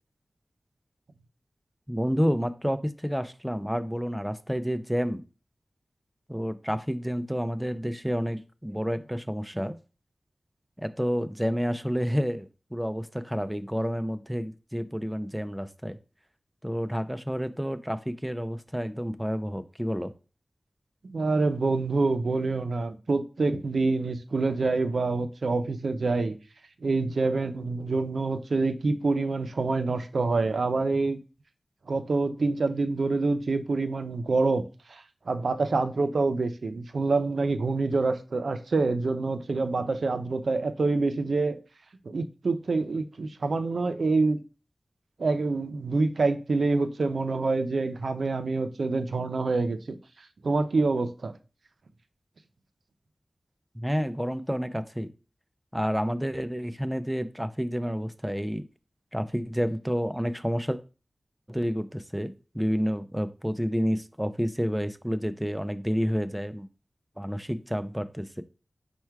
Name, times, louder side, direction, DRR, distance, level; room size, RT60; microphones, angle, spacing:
voice 1, 1.9-5.2 6.3-9.8 10.8-16.0 16.6-20.1 53.7-55.1 55.7-58.6 59.1-60.8 61.5-66.7 67.2-68.4, equal, 5° right, 10 dB, 0.3 m, -29 dB
voice 2, 21.0-26.4 26.8-31.2 31.9-34.6 34.9-41.6 42.0-44.4 45.2-51.4, right 3 dB, 85° right, 8 dB, 0.4 m, -26 dB
4.5 x 2.2 x 4.5 m, 0.33 s
wide cardioid pair, 80°, 0 cm